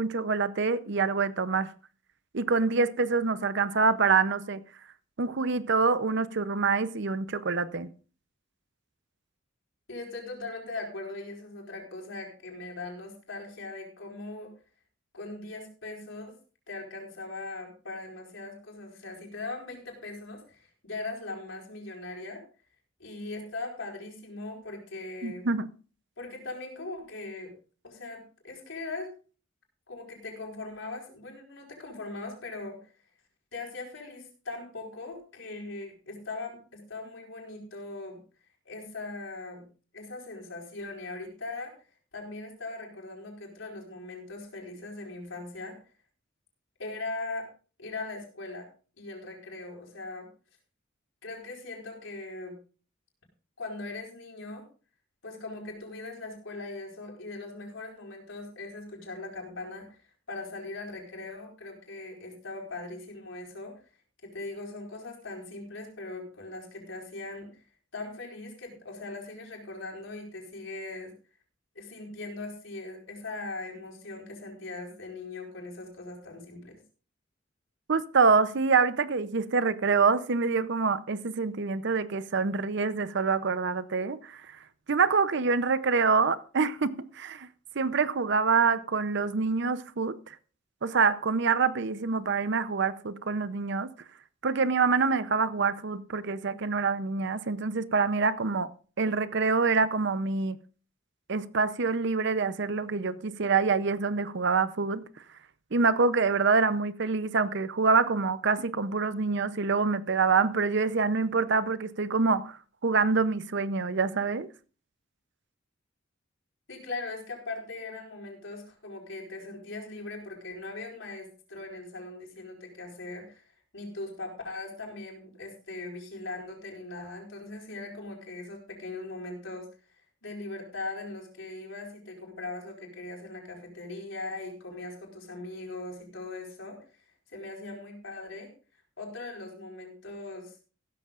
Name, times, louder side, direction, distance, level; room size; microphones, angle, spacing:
voice 1, 0.0-1.7 2.3-4.6 5.2-7.9 25.2-25.7 77.9-84.6 84.9-87.5 87.7-90.4 90.8-93.9 94.4-98.7 99.0-100.6 101.3-105.0 105.7-114.5, right 4 dB, 60° right, 0.7 m, -26 dB
voice 2, 9.9-14.5 15.1-16.3 16.7-22.4 23.0-25.4 26.2-27.5 27.8-29.1 29.9-32.9 33.5-38.2 38.6-39.6 39.9-41.7 42.1-45.8 46.8-47.5 47.8-48.7 49.0-50.3 51.2-52.6 53.6-54.6 55.2-60.0 60.3-63.7 64.2-67.6 67.9-71.1 71.7-76.8 116.7-123.4 123.7-129.7 130.2-136.8 137.3-138.5 139.0-140.5, left 2 dB, 70° left, 4.8 m, -40 dB
15.5 x 13.0 x 2.5 m
head